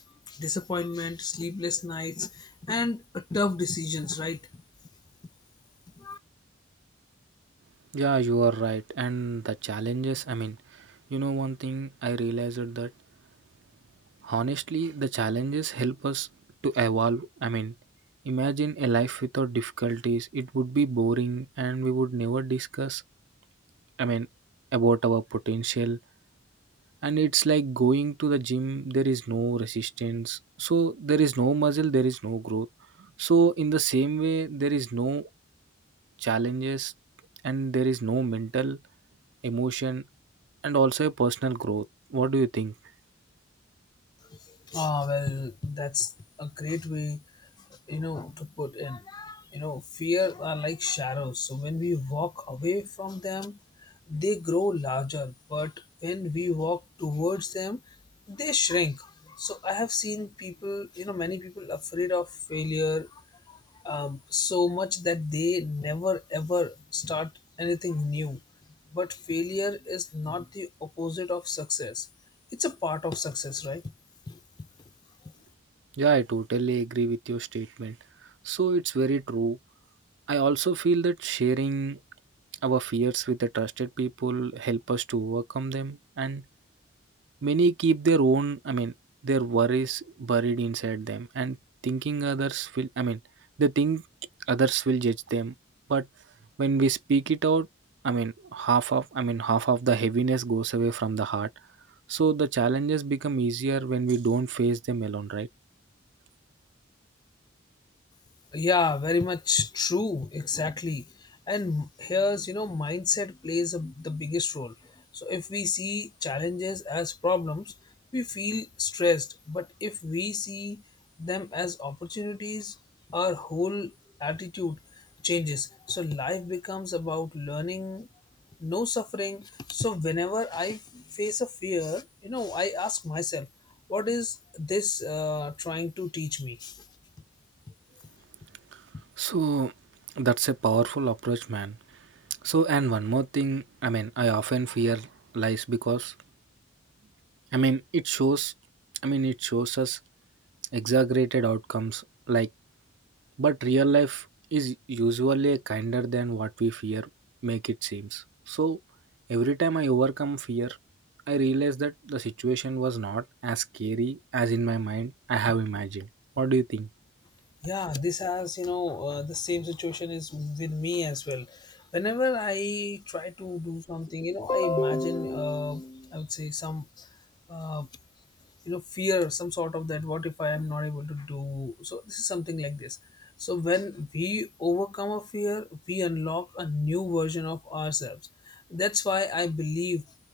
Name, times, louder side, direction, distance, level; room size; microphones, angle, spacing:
voice 1, 0.3-4.4 6.0-6.2 44.7-46.1 46.4-47.2 47.9-57.8 58.3-63.2 63.5-63.6 63.8-67.3 67.6-68.4 68.9-72.1 72.5-73.8 74.3-74.4 108.5-117.7 118.1-120.8 121.2-122.8 123.1-123.9 124.2-128.1 128.6-133.5 133.9-136.8 167.6-177.1 177.5-177.9 178.7-188.2 188.5-190.0, left 4 dB, 20° left, 0.3 m, -30 dB
voice 2, 7.9-10.6 11.1-12.9 14.2-16.3 16.6-17.7 18.2-23.0 24.0-24.3 24.7-26.0 27.0-32.7 33.2-35.3 36.2-36.9 37.4-38.8 39.4-40.0 40.6-41.8 42.1-42.7 76.0-78.0 78.4-79.6 80.3-82.0 82.6-86.4 87.4-88.9 89.2-91.6 91.8-93.2 93.6-94.0 94.5-95.5 95.9-96.1 96.6-97.7 98.0-101.5 102.1-105.5 139.2-139.7 140.2-141.8 142.4-145.1 145.3-146.1 147.5-148.5 149.0-150.0 150.7-152.5 153.4-154.3 154.5-157.1 157.4-158.8 159.3-160.8 161.3-166.1 166.4-166.9, right 5 dB, 70° right, 0.4 m, -26 dB
3.5 x 3.2 x 3.1 m
head